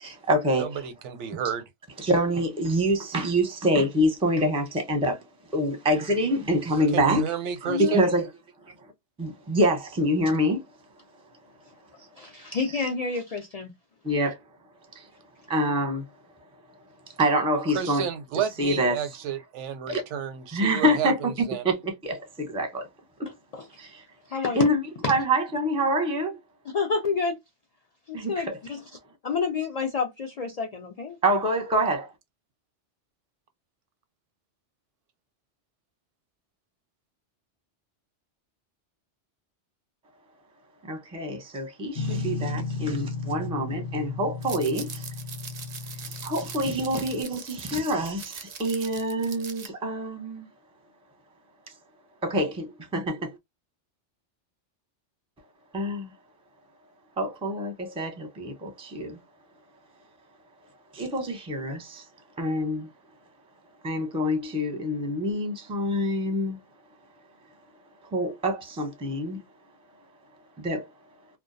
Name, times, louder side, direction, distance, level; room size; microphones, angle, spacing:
voice 1, 0.0-0.8 2.0-5.2 5.5-7.2 7.8-8.3 9.2-10.6 12.5-12.6 14.0-14.4 15.0-15.1 15.5-16.0 17.2-18.0 18.6-19.0 19.9-20.0 20.5-22.9 23.2-23.3 23.8-24.0 24.5-24.8 25.1-26.4 28.1-28.6 31.2-32.1 40.9-45.0 46.0-50.5 52.2-53.3 55.7-56.1 57.2-59.2 60.9-62.0 62.4-62.9 63.8-66.6 68.1-69.4 70.6-70.9, equal, 5° right, 0.5 m, -26 dB
voice 2, 0.5-1.6 6.9-8.1 17.7-21.7, right 8 dB, 85° right, 0.9 m, -31 dB
voice 3, 7.7-8.0 12.2-13.7 23.5-23.7 24.3-24.7 25.0-25.1 26.7-27.4 28.1-28.8 29.2-31.2, left 5 dB, 75° left, 0.3 m, -29 dB
Guitar, 42.0-47.2, left 4 dB, 55° left, 0.8 m, -34 dB
sound 1, 44.4-49.7, right 6 dB, 55° right, 0.5 m, -41 dB
2.2 x 2.1 x 2.5 m
omnidirectional pair, 1.2 m